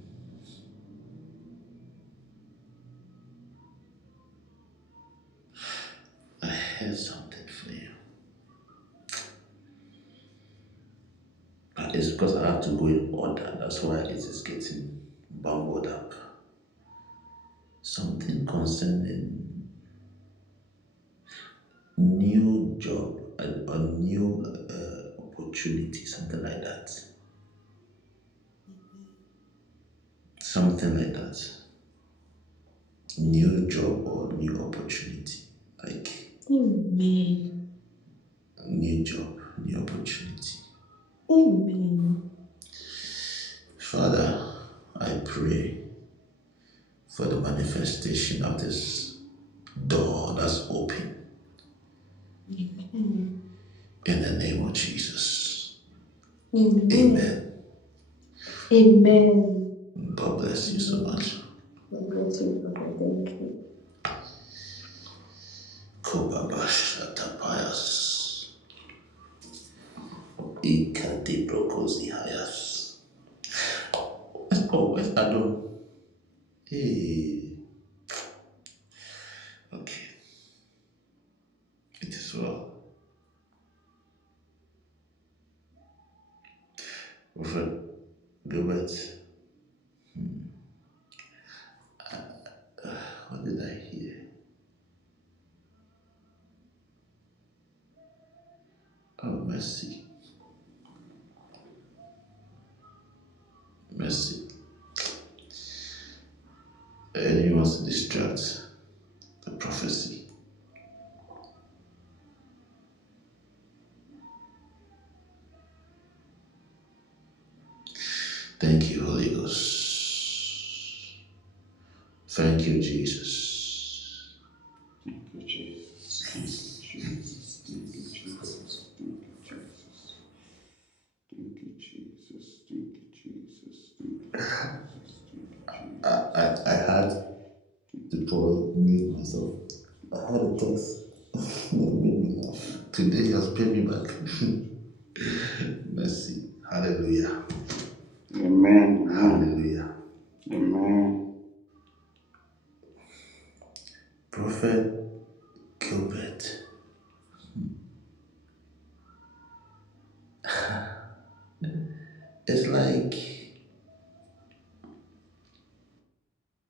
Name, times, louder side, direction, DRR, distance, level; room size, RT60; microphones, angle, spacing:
voice 1, 5.6-5.9 6.4-7.9 9.1-9.2 11.8-13.3 13.6-14.9 15.3-16.2 16.9-17.3 17.8-19.6 21.3-21.5 22.0-23.1 23.4-25.0 25.4-27.0 30.4-31.6 33.2-35.4 36.0-36.2 38.6-40.6 42.7-43.5 43.8-44.6 44.9-45.7 47.1-49.2 49.8-51.0 54.0-55.7 56.9-57.3 58.4-58.7 60.0-61.4 64.2-65.1 65.4-65.6 66.0-68.5 70.6-72.9 73.5-74.0 74.5-75.5 76.7-77.4 78.1-78.2 79.0-79.5 79.9-80.1 82.1-82.6 86.8-87.1 87.4-87.6 88.4-89.1 90.2-90.3 91.5-91.6 92.8-94.2 99.2-99.8 103.9-104.3 105.0-105.1 105.5-106.1 107.1-108.6 109.6-110.1 110.8-111.0 114.2-114.4 117.9-121.1 122.3-124.3 126.2-127.1 128.0-128.1 128.4-128.5 134.3-134.7 135.7-135.8 136.0-137.0 138.3-139.5 140.1-140.9 141.3-144.5 145.2-146.3 146.6-147.8 149.1-149.9 154.3-154.8 155.8-156.6 157.6-157.7 160.4-161.0 161.6-161.8 162.5-163.4, right 1 dB, 55° right, 2 dB, 0.7 m, -28 dB
voice 2, 36.5-37.5 41.3-42.2 52.5-53.3 56.5-57.3 58.7-59.7 60.7-61.2 61.9-63.5, left 2 dB, 80° left, 4 dB, 0.6 m, -21 dB
voice 3, 125.3-126.5 126.8-127.2 127.7-127.9 128.2-129.1 131.4-131.5 132.7-132.8 133.2-133.3 134.0-134.1 135.8-136.0 148.3-149.5 150.5-151.2, equal, 5° right, 0 dB, 0.5 m, -25 dB
3.6 x 2.4 x 3.3 m, 0.87 s
head